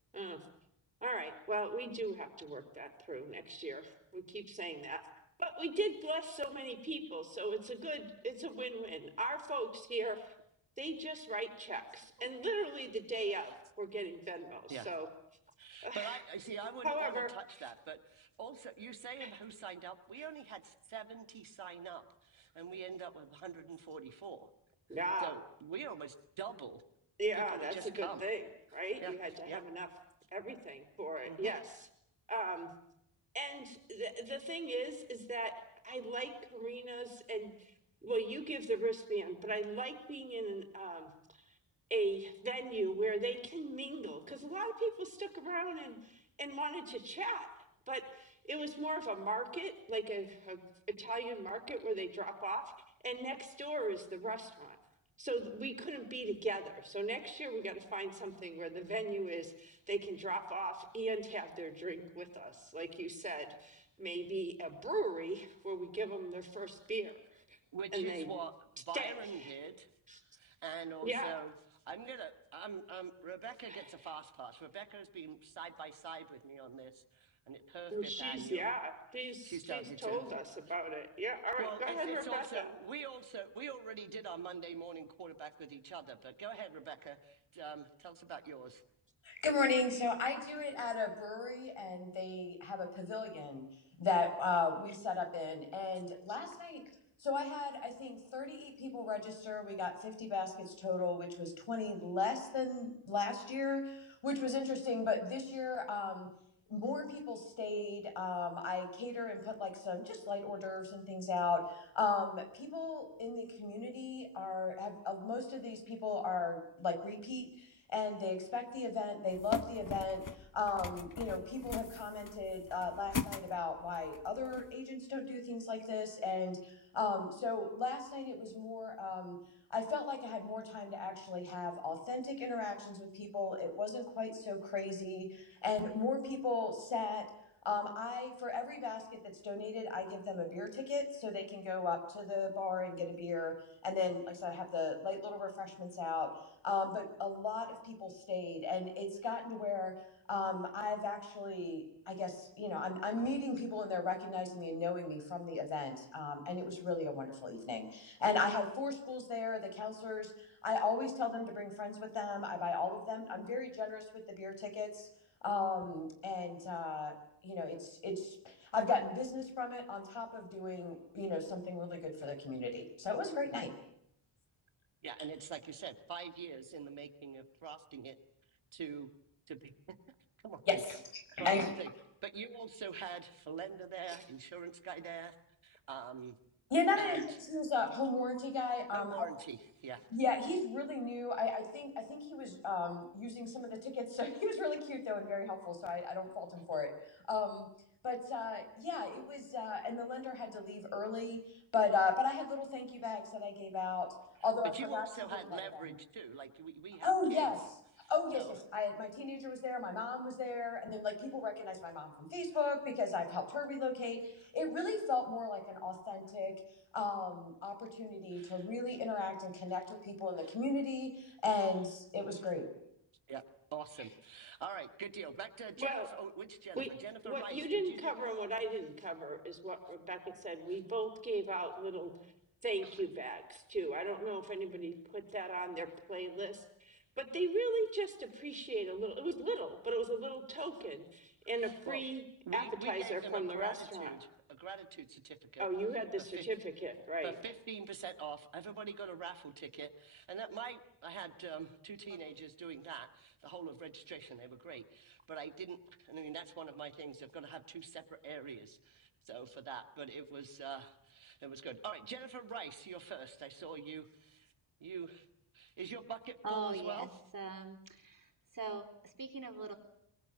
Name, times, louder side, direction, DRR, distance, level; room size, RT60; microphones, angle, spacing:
voice 1, 1.0-5.0 5.4-10.3 10.8-15.1 15.8-16.2 16.8-17.3 19.2-19.3 24.9-25.3 27.2-28.5 28.7-29.9 30.3-31.6 32.3-32.7 33.3-35.5 35.8-37.7 38.0-41.1 41.9-47.5 47.9-50.6 51.0-52.6 53.0-54.8 55.2-67.6 67.9-68.3 68.9-69.5 70.1-70.2 71.0-71.3 73.7-73.9 77.9-82.7 184.1-184.2 225.8-226.1 226.8-226.9 227.2-232.3 232.6-242.2 242.5-244.1 245.6-247.3, right 2 dB, 15° right, 6 dB, 5.0 m, -39 dB
voice 2, 15.6-24.5 25.2-26.8 27.3-28.2 29.0-29.2 29.5-29.6 31.3-31.5 67.7-69.9 70.4-71.5 71.9-78.7 79.3-80.2 81.6-88.8 175.0-178.2 178.7-179.1 179.5-179.7 180.4-180.8 181.3-181.9 182.2-185.3 185.6-186.4 187.0-187.2 188.9-190.1 204.7-207.5 208.0-208.5 218.3-218.6 220.4-220.5 223.3-223.4 223.7-228.1 230.7-230.8 232.8-233.0 241.6-242.0 242.5-244.2 244.6-245.7 246.3-246.5 247.2-264.5 264.8-265.3 265.5-267.1, right 7 dB, 75° right, 7 dB, 2.1 m, -45 dB
voice 3, 89.2-93.7 94.0-96.8 97.2-106.3 106.7-120.2 120.5-129.4 129.7-137.3 137.7-143.5 143.8-146.3 146.6-149.9 150.3-160.3 160.6-165.1 165.4-167.2 167.4-173.7 180.7-181.7 186.7-189.3 190.1-196.9 197.3-197.7 198.0-201.4 201.7-204.1 204.4-205.9 207.0-207.6 208.1-216.5 216.9-222.6, left 4 dB, 70° left, 8 dB, 5.5 m, -37 dB
sound 1, 119.3-124.7, left 5 dB, 40° left, 1.3 m, -42 dB
voice 4, 266.4-269.7, right 4 dB, 40° right, 6 dB, 4.0 m, -42 dB
25.0 x 21.0 x 9.3 m, 0.72 s
wide cardioid pair, 100°, 48 cm